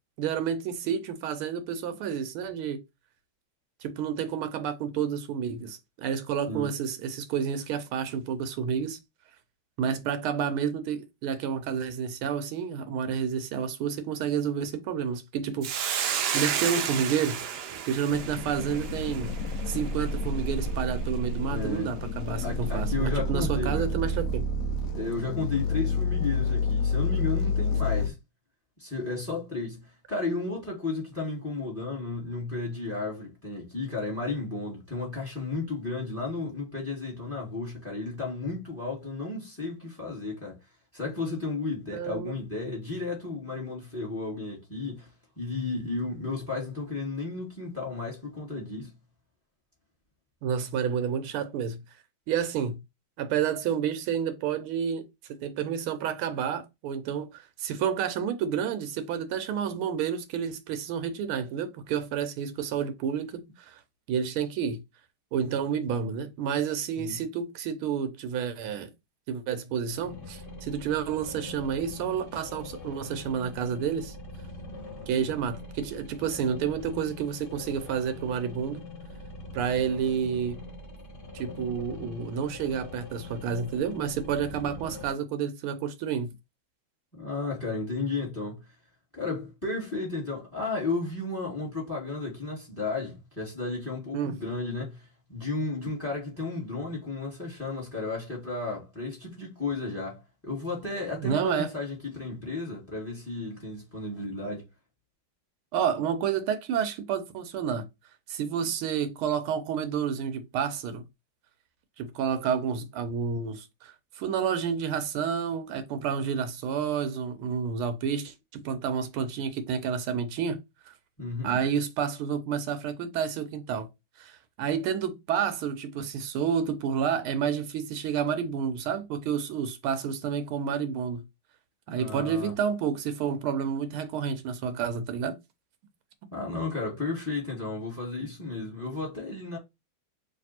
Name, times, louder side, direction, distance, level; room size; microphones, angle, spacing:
voice 1, 0.2-2.8 3.8-9.0 9.8-15.7 16.3-17.4 17.8-19.3 19.7-24.5 41.9-42.4 50.4-51.8 52.3-52.8 53.2-55.0 55.4-63.8 64.1-64.8 65.3-68.9 69.3-74.1 75.1-78.8 79.5-80.6 81.3-86.3 94.1-94.4 101.2-101.7 105.7-107.9 108.3-111.0 112.0-113.9 114.2-118.3 118.6-120.6 120.9-121.0 121.4-123.9 124.2-131.2 131.9-135.3, right 7 dB, 85° right, 1.5 m, -30 dB
Hiss, 15.6-20.1, right 8 dB, 70° right, 1.0 m, -32 dB
sound 1, 18.1-28.1, left 2 dB, 70° left, 0.8 m, -29 dB
voice 2, 21.5-21.9 22.4-23.9 24.9-28.1 28.8-40.5 40.9-45.1 45.4-48.9 66.9-67.2 87.1-88.6 89.1-104.6 121.2-121.6 131.9-132.5 136.3-139.6, left 3 dB, 5° left, 1.7 m, -33 dB
sound 2, 69.9-85.1, left 3 dB, 35° left, 1.2 m, -43 dB
3.3 x 3.0 x 4.1 m
omnidirectional pair, 2.3 m